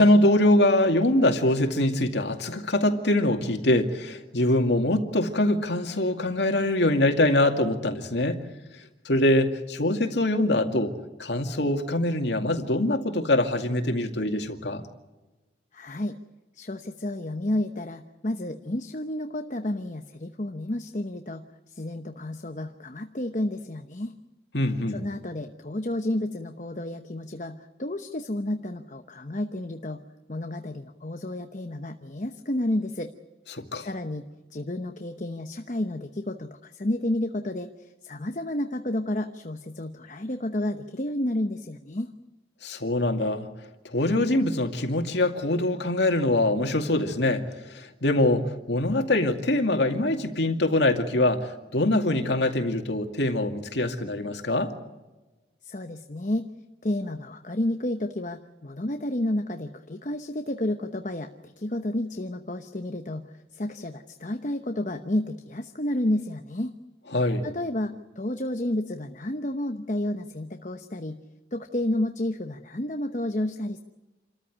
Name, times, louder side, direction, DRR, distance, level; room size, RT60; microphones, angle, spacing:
voice 1, 0.0-8.4 9.0-10.9 11.2-14.8 24.5-25.0 33.5-33.9 42.6-43.5 43.8-47.4 47.7-54.7 67.1-67.5, left 1 dB, 80° left, 4 dB, 2.3 m, -23 dB
voice 2, 15.7-16.1 16.5-24.2 24.9-30.0 30.3-33.1 33.8-34.2 34.5-42.1 55.6-56.5 56.8-66.7 67.4-71.2 71.5-73.8, left 1 dB, 45° left, 6 dB, 1.0 m, -31 dB
28.5 x 14.0 x 9.9 m, 1.1 s
head